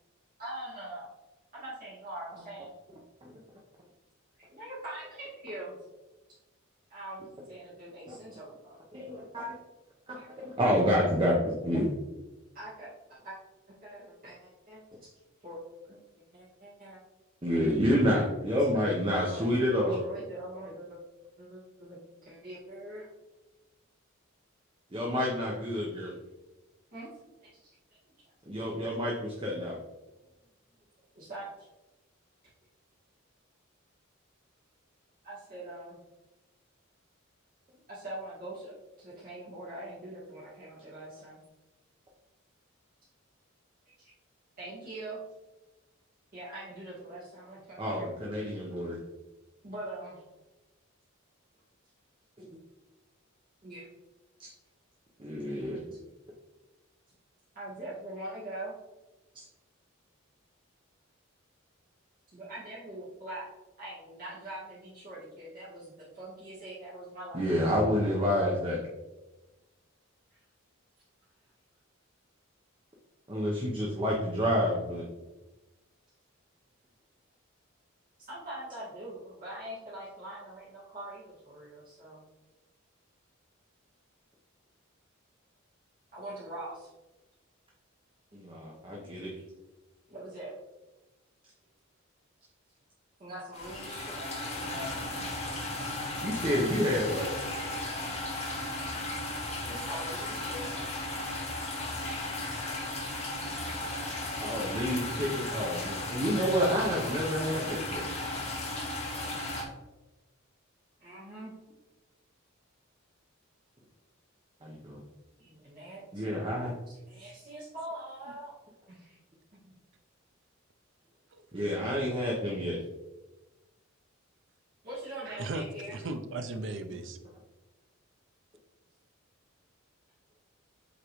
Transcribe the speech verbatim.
Oh, no, no. I'm not saying ignore, I'm saying. No, you're fine, thank you. Um, saying if it makes sense or. Oh, gotcha, gotcha. Yeah. I got, I got, yeah, you're not, your mic not sweet at all. Your mic not good, girl. Hmm? Your, your mic was cutting out. It's not. I said, um, I said I want to go to, to the Canadian border. I didn't do nothing when I came up there last time. Thank you. Yeah, I didn't do nothing last time. I came oh, here. Canadian border. But, um, yeah. Yeah. I definitely want to go. But I definitely will fly. I am not driving to Detroit again. That was the funkiest eight hours of my life. Yeah, I wouldn't advise that. Unless you just like to drive, but. Sometimes I do, but I ain't feel like flying or ain't no car either for real, so. I went to Ross. Nah, I get it. What was that? We got some weed. You said you had what? Oh, leave pictures. Oh, you know what? I have never had pictures. Mm-hmm. How you doing? Yeah, hi. Yeah, I ain't had them yet. What you doing, man? Watching babies.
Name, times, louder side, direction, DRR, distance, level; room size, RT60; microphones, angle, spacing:
voice 1, 0.4-1.1 1.5-2.7 4.5-5.7 6.9-8.8 10.2-10.3 12.5-13.4 13.7-15.1 15.4-15.6 15.9-16.0 16.3-17.0 18.8-18.9 19.3-19.5 19.9-21.0 21.4-23.1 26.9-27.1 27.4-27.5 31.1-31.7 35.2-36.0 37.9-41.4 44.0-44.1 44.6-45.2 46.3-48.1 49.6-50.2 53.6-53.9 57.5-58.7 62.3-63.5 63.8-67.5 78.3-82.2 86.1-86.9 90.1-90.5 93.2-95.1 99.6-100.8 111.0-111.5 115.4-116.0 116.9-118.5 118.9-119.2 124.8-126.0, right 1 dB, 45° right, -10 dB, 1.9 m, -43 dB
voice 2, 8.9-9.5 10.1-10.2 10.6-11.9 17.4-20.0 24.9-26.1 28.5-29.7 47.8-49.0 52.4-52.5 54.4-54.5 55.2-55.8 67.3-68.8 73.3-75.0 88.3-89.3 96.2-97.3 104.4-108.1 114.6-115.0 116.1-116.7 121.5-122.8, equal, 25° right, -3 dB, 0.9 m, -29 dB
sound 1, 93.5-109.6, left 2 dB, 30° left, 1.3 m, -35 dB
voice 3, 125.3-125.6 125.9-127.2, right 2 dB, 60° right, 7 dB, 0.6 m, -36 dB
8.1 x 3.8 x 3.1 m, 1.1 s
head